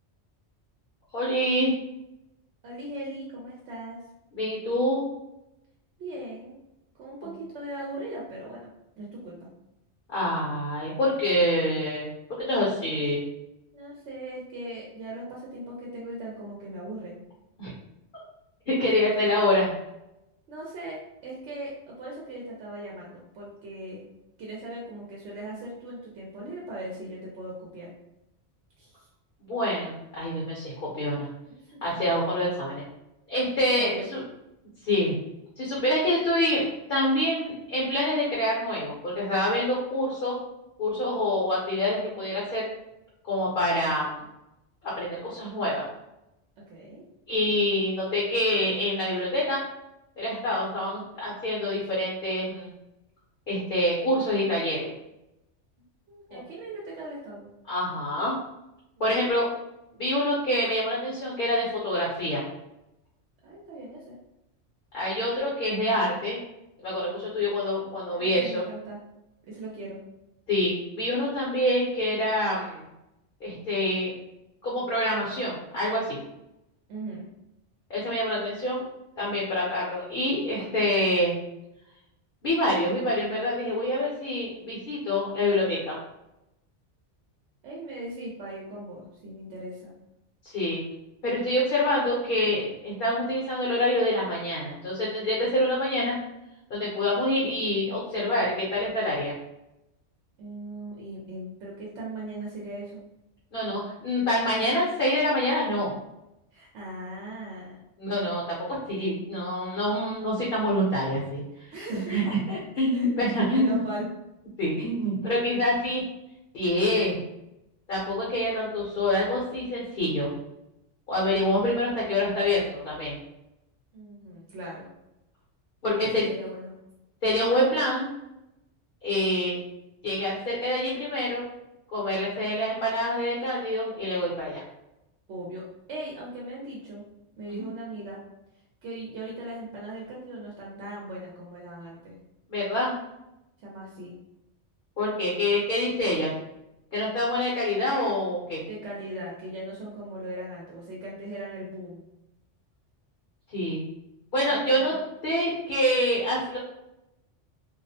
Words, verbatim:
Oli, Oli, Eli, ¿cómo estás? bien, ¿y tú? Bien, con un poquito de aburrida, pero bueno, no es tu culpa. Ay, ¿por qué? ¿Por qué estás así? No sé, es que ya los pasatiempos que tengo están como que me aburren. ¿Qué quería hacer ahora? No sé, es que por eso que te estaba llamando, porque quería saber cómo que sueles hacer tú en tu tiempo libre para ver si yo te puedo copiar. Bueno, ay, Dios mío, si es copiona. Así hago con los exámenes. Este, su- Obvio. sí, si supieras que estoy también en planes de crear nuevos, porque estaba viendo cursos, cursos o, o actividades que pudiera hacer como para mm, aprender cosas nuevas. Ok. Y noté que en la biblioteca del estado estaban haciendo diferentes este, cursos y talleres. Aquí en la biblioteca del estado. Ajá. Por ejemplo, vi uno que me llamó la atención que era de fotografía. Ah, está bien ese. Hay otro que es de arte. Me acuerdo mucho tuyo cuando, cuando vi Ay, sí, me eso. encanta. Ese lo quiero. Sí, vi uno también que era mm, este como programación, algo así. Ujú. Ese me llamó la atención también para Carlos. Y este vi varios, vi varios, en verdad. Dije, voy a ver si visito la biblioteca. Ahí me decís para ir con vos, si me interesa. Sí, pero estoy observando que están utilizando el horario de la mañana. Entonces tendría que ser una mañana donde podamos ir y observar qué tal está el área. Mm, y, y- ¿pero qué tan mañana sería eso? No, no, mm, para mañana, seis de la mañana, no. Ah, No, no, tampoco así. No, no, no soy tan voluntaria así. Pero, menos mal. sí, pero quizás sí, diez. Tampoco es que haya tanto sol, algo así sencillo. O averiguamos primero hasta qué hora está abierto también. Ujú, claro, Porque sí se- sería bueno. sería un buen plan eh, llegar cerca de allí primero, comerse las empanadas de Cándido y luego ir para allá. Obvio. Ey, aunque me han dicho, me dijo Ujú. una amiga, que ya ahorita las empanadas del Cándido no están tan buenas como eran antes. ¿Verdad? Se llama así, ¿Por qué? ¿Qué, qué dice ella? ¿Que no está buena de calidad o qué? de calidad, que ya no son como lo eran antes. O sea, que antes eran el boom. Sí. Bueno, yo noté que hace-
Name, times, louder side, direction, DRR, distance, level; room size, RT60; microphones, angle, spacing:
voice 1, 1.1-1.7 4.3-5.0 10.1-12.1 12.5-13.2 17.6-17.7 18.1-18.2 18.7-19.7 29.5-31.3 31.8-32.8 33.3-34.2 34.8-35.1 35.6-36.6 36.9-40.4 40.8-42.7 43.2-44.2 44.8-45.9 47.3-49.6 50.2-52.7 53.5-54.9 56.3-56.4 57.7-58.3 59.0-59.5 60.0-62.4 64.9-66.4 66.8-68.6 70.5-72.8 73.4-74.1 74.6-76.2 77.9-78.8 79.2-81.3 82.4-86.0 90.4-90.8 91.2-96.2 96.7-99.3 103.5-105.9 108.0-111.4 112.1-113.8 114.6-116.0 116.5-117.2 117.9-120.3 121.1-123.2 125.8-126.3 127.2-128.1 129.0-129.6 130.0-131.4 131.9-134.6 137.5-137.6 142.5-142.9 145.0-146.3 146.9-148.6 153.5-153.8 154.3-154.9 155.2-156.6, left 1 dB, 55° left, -5 dB, 0.8 m, -26 dB
voice 2, 2.6-4.0 6.0-6.6 7.0-9.5 13.7-17.2 19.0-19.1 20.5-24.1 24.4-27.9 28.8-29.1 31.5-32.0 33.8-34.1 46.7-47.0 56.1-57.5 59.0-59.3 63.4-64.2 68.1-69.0 69.5-70.0 76.9-77.3 87.6-89.9 100.4-103.0 105.2-105.3 106.5-107.8 111.7-112.4 112.9-114.1 123.9-124.9 125.9-126.8 135.3-137.0 137.4-138.2 138.8-142.2 143.6-144.2 148.7-152.1 154.5-155.0, right 1 dB, 75° right, -3 dB, 0.9 m, -39 dB
2.4 x 2.0 x 2.6 m, 0.89 s
omnidirectional pair, 1.2 m